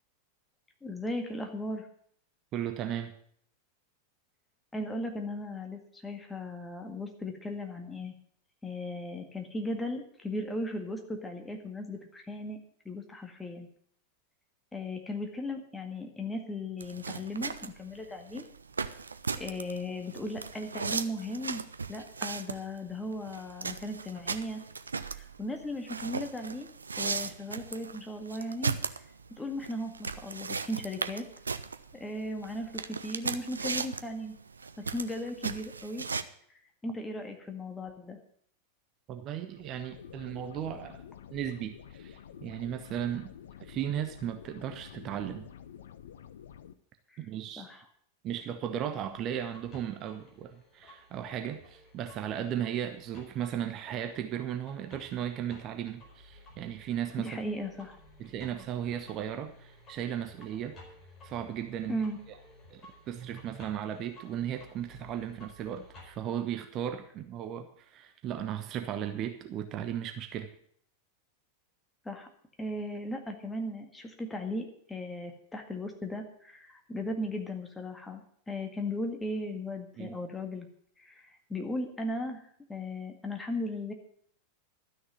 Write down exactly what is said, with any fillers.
ازيك؟ إيه الاخبار؟ كله تمام. عايز اقولك ان انا لسه شايفه بوست بيتكلم عن ايه. إيه، كان في جدل كبير قوي في البوست وتعليقات والناس بتتخانق في البوست حرفيا. إيه، كان بيتكلم يعني الناس اللي متعلمه مكمله تعليم. إيه، بتقول لا التعليم مهم، لا ده ده هو مكانه اجتماعيه. والناس اللي مش مكمله تعليم وشغاله كويس ما شاء الله يعني، بتقول ما احنا اهو ما شاء الله فاتحين شركات، آه، ومعانا فلوس كتير ومش مكملين تعليم. فكان جدل كبير قوي. انت ايه رأيك في الموضوع ده؟ والله يعني الموضوع نسبي. يعني مثلا في ناس ما بتقدرش تتعلم، مش صح. مش لقدرات عقلية عندهم أو أو حاجة، بس على قد ما هي ظروف مثلا الحياة بتجبرهم إن هو ما يقدرش إن هو يكمل تعليمه. يعني في ناس دي مثلا حقيقة صح. بتلاقي نفسها وهي صغيرة شايلة مسؤولية، صعب جدا إن هي امم. تصرف مثلا على بيت وإن هي تكون بتتعلم في نفس الوقت، فهو بيختار إن هو لا، أنا هصرف على البيت والتعليم مش مشكلة. صح. آه لا كمان شفت تعليق آه تحت البوست ده، جذبني جدا بصراحة. آه كان بيقول ايه الواد او الراجل؟ بيقول انا، آه انا الحمد لله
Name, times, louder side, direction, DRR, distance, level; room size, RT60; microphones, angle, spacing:
voice 1, 0.8-1.9 4.7-8.1 8.6-12.6 12.9-13.7 14.7-18.5 19.4-21.6 21.9-24.6 25.1-26.7 27.0-28.8 29.4-31.3 31.9-34.3 34.9-36.0 36.8-38.2 47.1-47.2 47.6-47.8 57.2-58.0 61.9-62.2 72.1-72.3 72.6-80.7 81.0-82.4 82.7-83.9, left 1 dB, 10° left, 4 dB, 1.9 m, -37 dB
voice 2, 2.5-3.1 39.1-41.0 41.3-43.3 43.6-45.5 47.2-47.7 48.2-57.4 58.2-60.8 61.2-62.0 62.7-62.8 63.1-70.5 80.0-80.1, right 10 dB, 35° right, 8 dB, 1.0 m, -36 dB
sound 1, 16.8-36.2, right 4 dB, 75° right, 0.6 m, -37 dB
sound 2, 39.5-46.7, left 9 dB, 60° left, 0.6 m, -49 dB
sound 3, 49.0-66.2, left 1 dB, 25° left, 4.4 m, -55 dB
12.5 x 6.5 x 9.0 m, 0.63 s
figure-of-eight pair, 90°, 0 cm